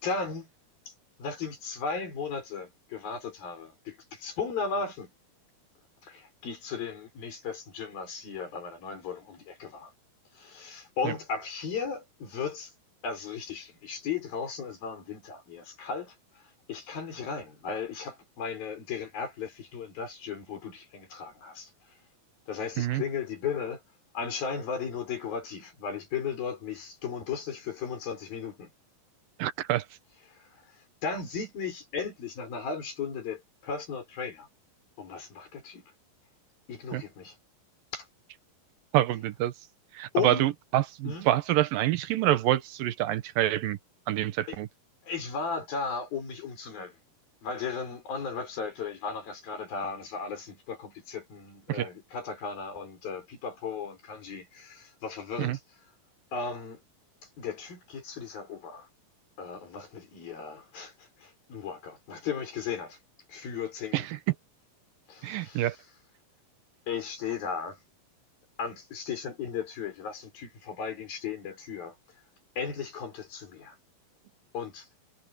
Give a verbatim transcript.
Dann, nachdem ich zwei Monate gewartet habe, ge gezwungenermaßen, gehe ich zu dem nächstbesten Gym, was hier bei meiner neuen Wohnung um die Ecke war. Und ja. ab hier wird es also richtig schlimm. Ich stehe draußen, es war im Winter, mir ist kalt, ich kann nicht rein, weil ich habe meine, deren App lässt sich nur in das Gym, wo du dich eingetragen hast. Das heißt, ich mhm. klingel die Bimmel, anscheinend war die nur dekorativ, weil ich bimmel dort mich dumm und dusselig für fünfundzwanzig Minuten. Oh Gott. Dann sieht mich endlich nach einer halben Stunde der Personal Trainer. Und was macht der Typ? Ignoriert hm? mich. Warum denn das? Aber du hast, hm? hast du da schon eingeschrieben oder wolltest du dich da einschreiben an dem Zeitpunkt? Ich, ich war da, um mich umzumelden. Weil deren Online-Webseite, ich war noch erst gerade da und es war alles in super komplizierten okay. äh, Katakana und äh, Pipapo und Kanji, war verwirrend. Mhm. Ähm, der Typ geht zu dieser Oma äh, und macht mit ihr einen Workout, nachdem er mich gesehen hat. Für zehn Minuten. ja. Ich stehe da und stehe schon in der Tür. Ich lasse den Typen vorbeigehen, stehe in der Tür. Endlich kommt er zu mir. Und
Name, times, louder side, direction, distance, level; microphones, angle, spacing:
voice 1, 0.0-0.5 0.9-5.1 6.0-9.9 10.3-12.7 13.0-21.7 22.5-23.8 24.1-28.7 30.3-34.5 35.0-35.8 36.7-37.4 37.9-38.1 40.1-40.4 41.0-41.3 44.5-44.6 45.0-47.0 47.4-55.6 56.3-56.8 57.4-58.9 59.4-63.0 63.3-64.1 65.1-65.8 66.9-67.8 68.6-72.0 72.6-73.8 74.5-74.9, left 5 dB, 85° left, 7.7 m, -36 dB
voice 2, 29.4-29.9 36.9-37.0 38.9-39.5 39.9-43.8 44.1-44.7 51.7-51.9 55.4-55.6 63.9-64.1 65.2-65.8, right 14 dB, 80° right, 2.7 m, -26 dB
omnidirectional pair, 4.0 m